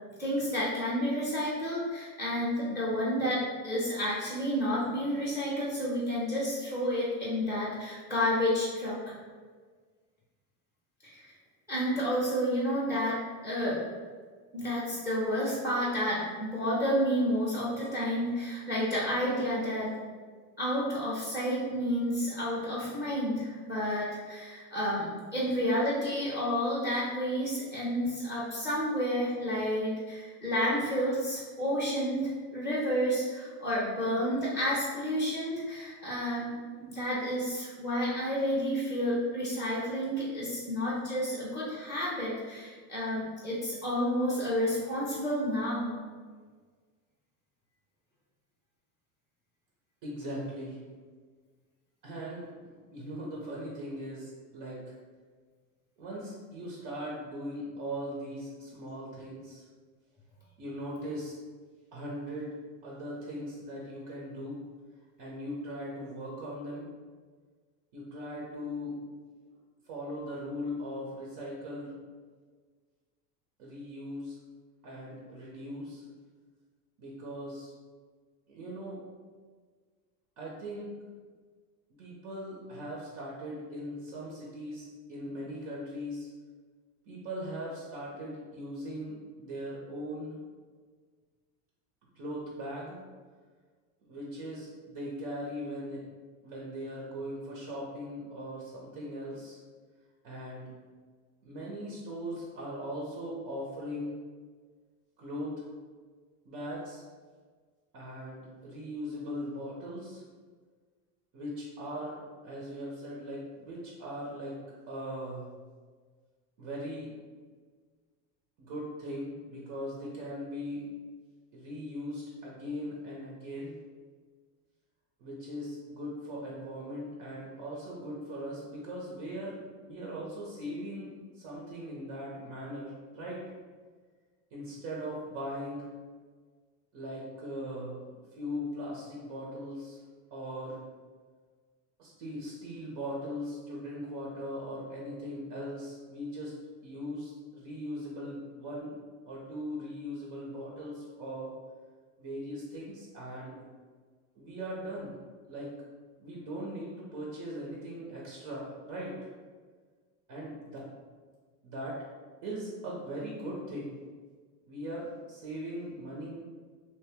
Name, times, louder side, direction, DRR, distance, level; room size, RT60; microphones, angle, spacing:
voice 1, 0.2-8.9 11.0-11.3 11.7-13.8 14.5-19.9 20.6-45.9, equal, 5° right, -7 dB, 0.7 m, -30 dB
voice 2, 50.0-50.8 52.0-52.5 52.9-54.9 56.0-59.6 60.6-61.3 61.9-62.5 62.8-64.6 65.2-66.9 67.9-69.0 69.5-69.6 69.9-71.9 73.6-74.4 74.8-76.0 77.0-77.7 78.5-79.0 80.4-80.9 82.0-86.3 87.1-90.4 92.1-93.0 94.0-96.0 96.4-99.6 100.2-100.7 101.4-104.2 105.2-105.6 106.4-107.0 107.9-110.2 111.3-112.2 112.4-114.6 114.9-115.5 116.6-117.1 118.6-120.9 121.5-123.8 125.2-133.4 134.5-135.9 136.9-138.0 138.3-140.0 140.3-140.8 142.0-146.6 146.8-149.0 149.3-151.5 152.2-153.7 154.4-155.2 155.5-155.7 156.2-159.3 160.3-160.8 161.6-162.0 162.4-163.9 164.7-166.4, equal, 55° right, -4 dB, 1.0 m, -39 dB
2.9 x 2.5 x 3.5 m, 1.5 s
supercardioid pair, 110°, 49 cm